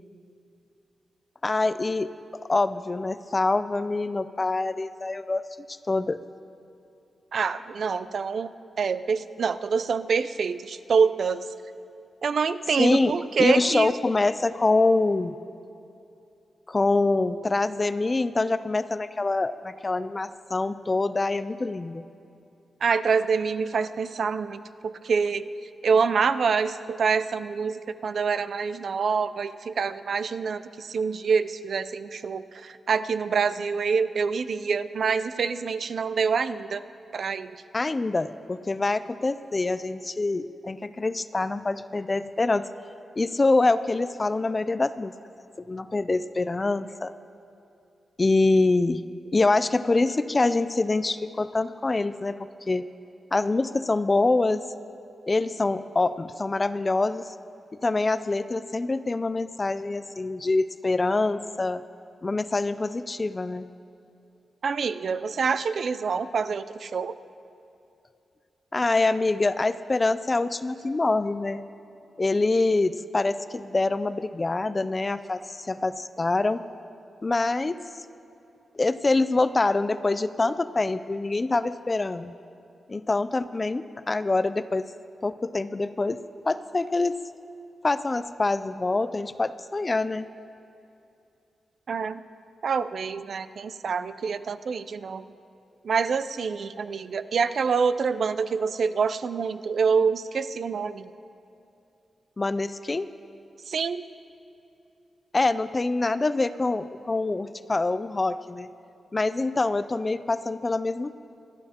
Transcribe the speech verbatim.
Ai, e óbvio, né, Salva-me, Nopares, ai eu gosto de todas. Ah, não, então, é, perfe não, todas são perfeitas, todas. Eu não entendo por Sim, e que o show que começa com com Traz-de-mi, então já começa naquela naquela animação toda, ai é muito lindo. Ai, Traz-de-mi me faz pensar muito, porque eu amava escutar essa música quando eu era mais nova e ficava imaginando que se um dia eles fizessem um show aqui no Brasil, eu eu iria, mas infelizmente não deu ainda pra ir. Ainda, porque vai acontecer, a gente tem que acreditar, não pode perder a esperança. Isso é o que eles falam na maioria das músicas, sobre não perder a esperança. E, e eu acho que é por isso que a gente se identificou tanto com eles, né? Porque as músicas são boas, eles são, ó, são maravilhosos, e também as letras sempre têm uma mensagem assim de esperança, uma mensagem positiva, né? Amiga, você acha que eles vão fazer outro show? Ai, amiga, a esperança é a última que morre, né? Eles parece que deram uma brigada, né? afa- Se afastaram, mas e se eles voltaram depois de tanto tempo e ninguém estava esperando. Então também, agora, depois, pouco tempo depois, pode ser que eles façam as pazes e voltem, a gente pode sonhar, né? Ah, talvez, né? Quem sabe? Eu queria tanto ir de novo. Mas assim, amiga, e aquela outra banda que você gosta muito? Eu esqueci o nome. Maneskin? Sim, É, não tem nada a ver com, com tipo, um rock, né? Mas então, eu tô meio passando pela mesma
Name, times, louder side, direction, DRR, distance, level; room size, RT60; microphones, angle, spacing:
voice 1, 1.4-2.1 2.5-6.2 12.8-15.4 16.7-22.0 37.7-42.7 43.2-45.1 45.7-47.1 48.2-49.0 49.3-52.9 53.3-54.6 55.3-57.3 57.8-61.8 62.2-63.7 68.7-71.6 72.2-76.6 77.2-77.8 78.8-82.3 82.9-84.8 85.2-87.2 87.8-90.3 102.4-103.1 105.3-108.7 109.1-111.2, left 3 dB, 25° left, 14 dB, 0.3 m, -25 dB
voice 2, 7.3-8.5 8.8-11.4 12.2-13.9 22.8-25.5 25.8-36.8 37.1-37.6 64.6-67.1 91.9-92.2 92.6-95.2 95.8-101.1 103.7-104.0, right 5 dB, 55° right, 13 dB, 0.4 m, -26 dB
28.0 x 11.5 x 2.9 m, 2.7 s
wide cardioid pair, 140°, 0 cm